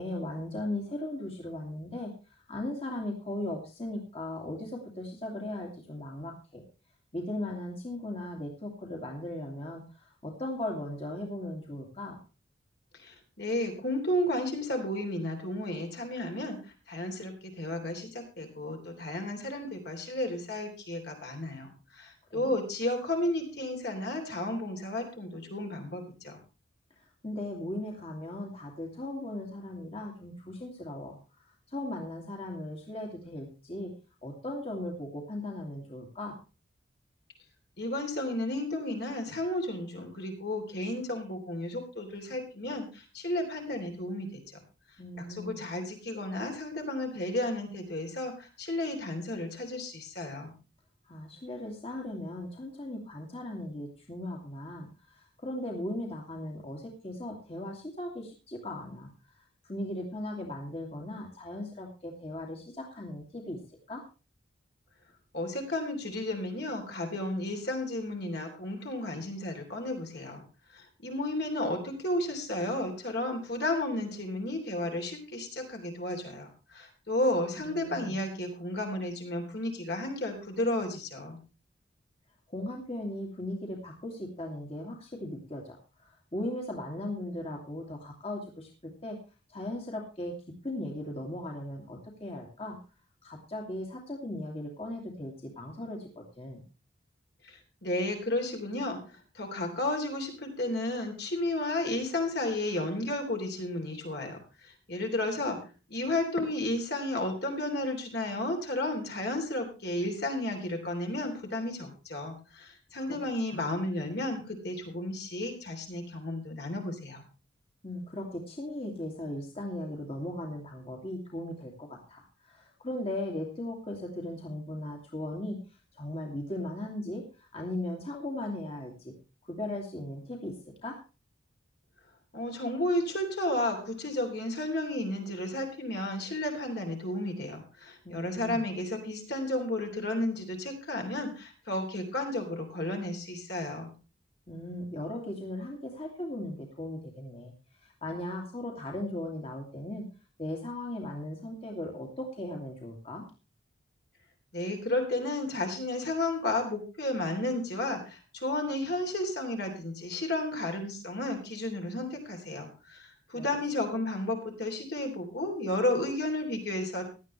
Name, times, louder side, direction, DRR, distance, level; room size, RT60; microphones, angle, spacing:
voice 1, 0.0-2.1 2.5-6.6 7.1-12.2 22.3-22.5 27.2-31.2 31.7-33.9 34.2-36.4 45.0-45.6 51.1-59.1 59.4-63.6 63.9-64.0 77.6-78.2 82.5-85.8 86.0-89.2 89.5-90.4 90.6-92.8 93.2-96.6 113.5-113.7 117.8-125.6 125.9-129.1 129.4-130.5 130.8-131.0 138.0-138.6 144.5-147.5 147.8-150.1 150.4-153.2 163.3-163.4, left 1 dB, 30° left, 0 dB, 2.3 m, -38 dB
voice 2, 13.0-16.6 16.9-26.4 37.8-44.4 45.2-50.5 65.3-70.4 70.7-81.4 97.4-99.0 99.3-105.6 105.9-117.2 132.3-143.9 154.5-167.1, left 1 dB, 55° left, 3 dB, 3.4 m, -33 dB
16.5 x 11.5 x 3.2 m, 0.32 s
head